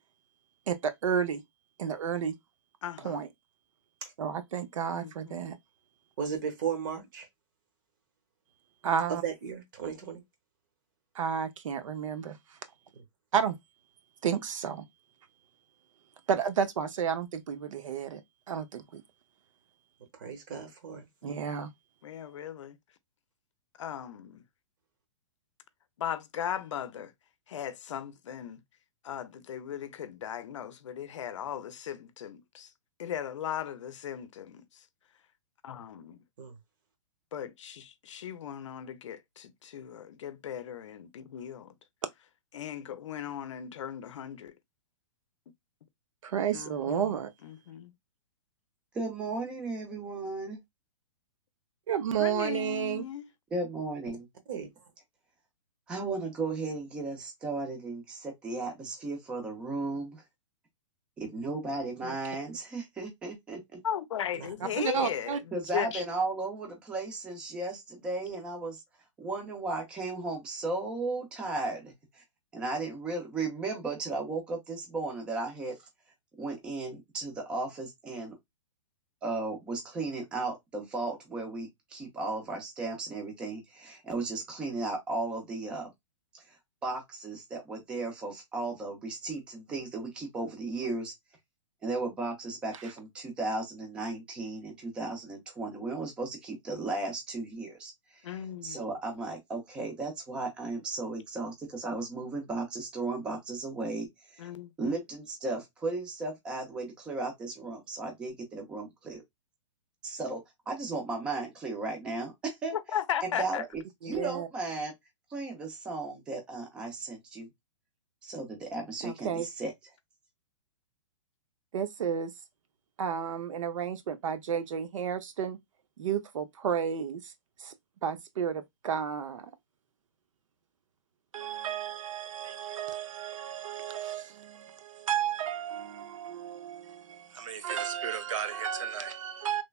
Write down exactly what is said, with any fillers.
at the early, in the early uh-huh. point. So I thank God for that. Was it before March uh, of that year, twenty twenty? I can't remember. I don't think so. But that's why I say I don't think we really had it. I don't think we. Well, praise God for it. Yeah. Yeah, really. Um, Bob's godmother had something uh, that they really couldn't diagnose, but it had all the symptoms. It had a lot of the symptoms. Um, mm. But she she went on to get to, to uh, get better and be healed, and go, went on and turned a hundred. Praise mm-hmm. the Lord. Mm-hmm. Good morning, everyone. Good morning. Good morning. Hey. I want to go ahead and get us started and set the atmosphere for the room, if nobody minds. All right, because I've been all over the place since yesterday, and I was wondering why I came home so tired, and I didn't really remember till I woke up this morning that I had went in to the office and uh, was cleaning out the vault where we keep all of our stamps and everything, and was just cleaning out all of the uh, boxes that were there for f- all the receipts and things that we keep over the years. And there were boxes back there from two thousand nineteen and two thousand twenty. We're only supposed to keep the last two years. Mm. So I'm like, okay, that's why I am so exhausted, because I was moving boxes, throwing boxes away, mm. lifting stuff, putting stuff out of the way to clear out this room. So I did get that room cleared. So I just want my mind clear right now. And Vala, if you yeah. don't mind playing the song that uh, I sent you so that the atmosphere okay. can be set. This is um, an arrangement by J J Hairston, Youthful Praise by Spirit of God. How many feel the Spirit of God in here tonight?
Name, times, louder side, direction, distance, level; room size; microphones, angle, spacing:
voice 1, 0.7-1.4 1.8-2.4 3.0-3.3 4.2-5.6 8.8-9.2 11.1-12.6 13.3-13.6 14.2-14.9 16.3-18.2 18.5-19.0 21.2-21.7 46.2-47.3 51.9-53.1 62.0-62.2 64.8-65.4 92.7-92.9 114.0-114.5 119.0-119.5 121.7-122.4 123.0-125.6 126.0-127.3 127.6-127.7 128.0-129.5 131.3-139.6, right 8 dB, 80° right, 0.6 m, -32 dB
voice 2, 2.8-3.2 4.9-5.5 21.2-21.3 22.0-22.8 23.8-24.4 26.0-27.1 27.5-28.6 29.0-32.7 33.0-34.9 35.6-36.2 37.3-41.7 42.5-44.5 46.5-47.0 47.7-47.9 52.2-53.3 63.8-65.4 65.7-66.0 98.2-98.8 104.4-105.0 112.7-113.6, left 9 dB, 70° left, 0.5 m, -37 dB
voice 3, 6.2-7.3 9.2-10.2 20.1-21.1 36.4-36.5 54.5-54.7 64.4-64.5, right 7 dB, 40° right, 0.9 m, -35 dB
voice 4, 48.9-50.6 53.5-54.3 55.9-60.2 61.2-63.8 65.5-68.8 69.2-72.2 72.5-75.8 76.4-78.4 79.2-85.9 86.5-86.6 86.8-91.1 91.8-97.9 98.6-104.5 104.8-109.2 110.0-112.7 113.4-114.9 115.3-117.5 118.2-119.7, right 3 dB, 5° right, 0.4 m, -35 dB
3.2 x 2.1 x 2.2 m
hypercardioid pair, 170°, 16 cm